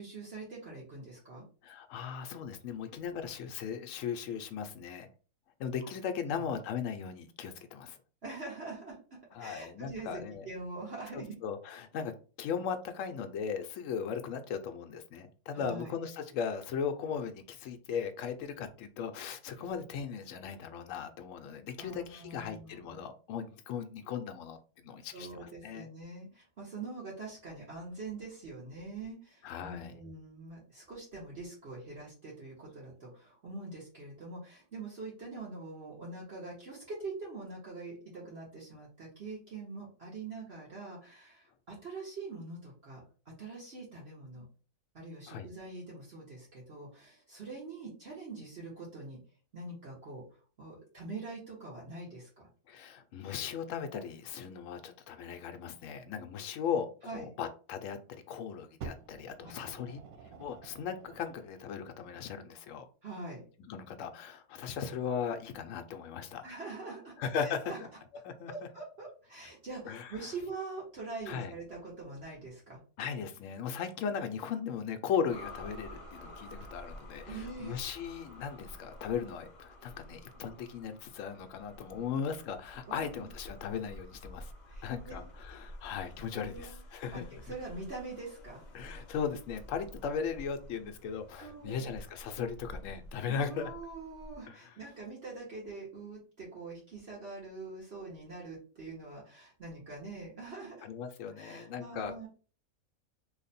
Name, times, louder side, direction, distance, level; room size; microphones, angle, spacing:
voice 1, 0.0-1.4 6.2-6.5 8.2-11.4 15.5-15.9 21.8-23.0 25.1-44.5 44.9-49.2 49.5-50.2 50.6-52.5 57.0-57.3 59.4-59.5 63.0-63.4 66.4-67.1 67.4-67.8 68.5-72.8 77.3-77.8 82.9-83.3 84.7-85.2 86.3-88.6 91.4-91.9 93.3-100.9 101.3-102.3, right 3 dB, 50° right, 1.2 m, -44 dB
voice 2, 1.6-5.1 5.6-8.0 9.3-10.5 11.1-12.1 12.4-25.9 29.4-30.0 45.3-45.5 52.7-60.0 60.4-62.9 63.6-66.4 67.2-67.7 68.2-68.5 69.9-70.3 71.3-71.5 73.0-84.5 84.8-87.4 88.7-93.7 94.5-94.7 100.8-102.3, left 7 dB, 70° left, 0.9 m, -37 dB
Fire, 58.8-61.6 62.4-62.5, right 5 dB, 90° right, 1.1 m, -48 dB
sound 1, 75.3-94.4, left 1 dB, 40° left, 0.7 m, -50 dB
3.2 x 2.1 x 4.0 m
omnidirectional pair, 1.5 m